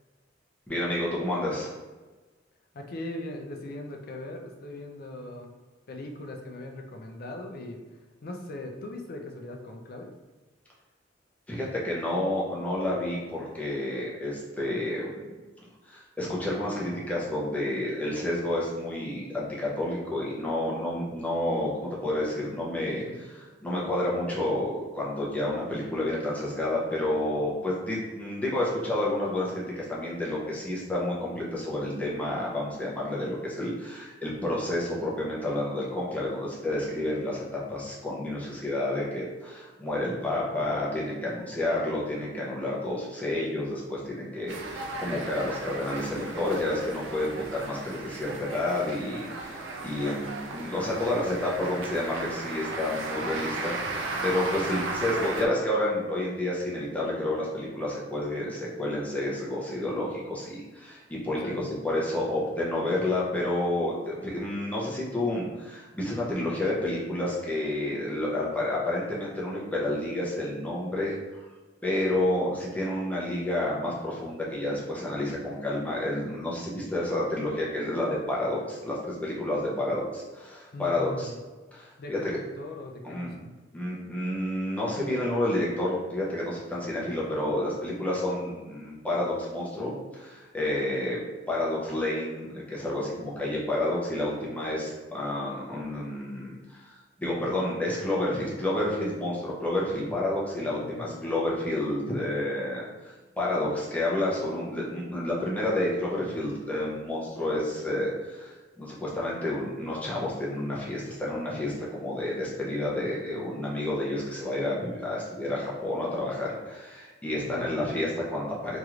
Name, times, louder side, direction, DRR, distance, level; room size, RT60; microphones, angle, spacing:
voice 1, 0.7-1.7 11.5-61.4 61.8-71.2 71.8-81.3 81.7-82.4 83.0-83.3 83.7-91.2 91.5-118.8, left 1 dB, 10° left, -6 dB, 0.7 m, -30 dB
voice 2, 2.7-5.5 5.9-7.8 8.2-10.1 23.0-23.3 40.4-40.6 61.4-61.7 80.7-81.4 82.0-83.5 100.5-101.2 117.4-117.7, left 1 dB, 55° left, 2 dB, 0.4 m, -39 dB
sound 1, 44.5-55.5, right 2 dB, 75° right, 0.5 m, -35 dB
3.0 x 3.0 x 2.4 m, 1.3 s
head